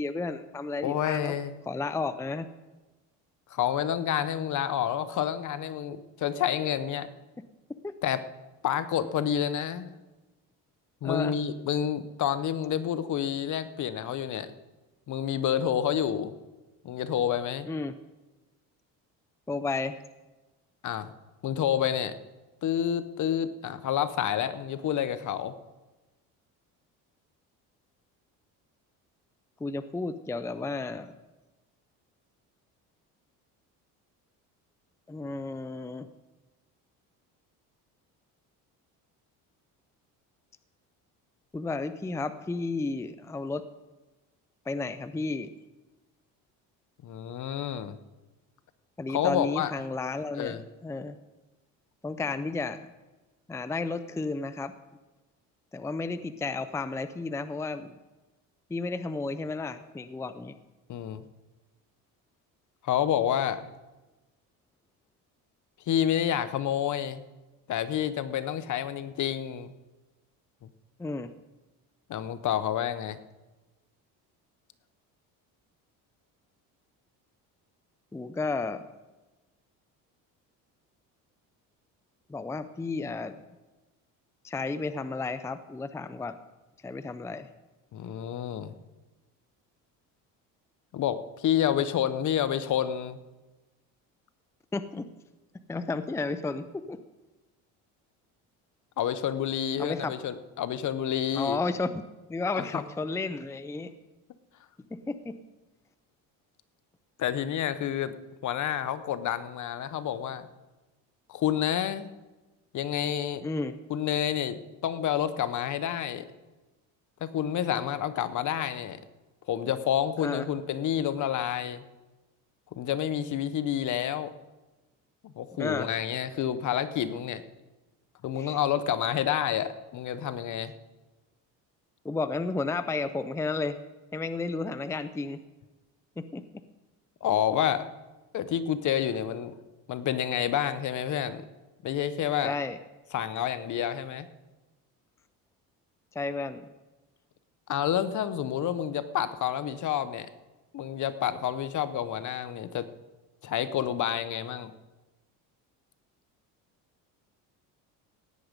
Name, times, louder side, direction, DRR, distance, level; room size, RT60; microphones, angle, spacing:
voice 1, 0.0-1.3 1.7-2.5 7.8-7.9 11.0-11.3 17.7-17.9 19.5-20.0 29.6-31.1 35.1-36.1 41.5-43.6 44.7-45.5 49.0-51.2 52.0-52.8 53.5-54.7 55.7-58.0 58.7-60.6 71.0-71.3 78.1-78.9 82.3-83.4 84.4-86.4 86.8-87.5 94.7-95.1 95.7-97.0 99.8-100.1 101.3-102.0 102.3-103.9 104.9-105.3 113.4-113.7 120.2-120.5 125.6-125.9 128.4-128.6 132.0-133.8 134.1-135.4 136.2-136.4 142.4-142.8 146.1-146.7, left 3 dB, 10° left, 12 dB, 0.5 m, -32 dB
voice 2, 0.8-1.6 3.5-7.1 8.0-8.2 8.6-9.9 11.0-14.5 15.1-16.3 16.8-17.7 20.8-21.1 21.4-22.1 22.6-25.5 47.0-48.0 49.1-49.7 50.3-50.6 60.9-61.2 62.8-63.7 65.9-67.2 67.7-69.7 72.1-73.2 87.9-88.7 90.9-93.2 99.0-101.6 102.5-102.8 107.2-108.1 108.4-110.5 111.3-112.1 112.7-113.4 113.9-116.3 117.2-119.0 119.5-121.8 122.7-124.3 125.2-127.4 128.2-130.7 137.2-137.8 138.3-139.5 139.9-141.4 141.8-142.5 143.1-144.3 147.7-150.3 150.7-152.9 153.4-154.7, left 10 dB, 50° left, 13 dB, 1.0 m, -29 dB
16.5 x 9.5 x 5.2 m, 1.2 s
cardioid pair, 100°, 37 cm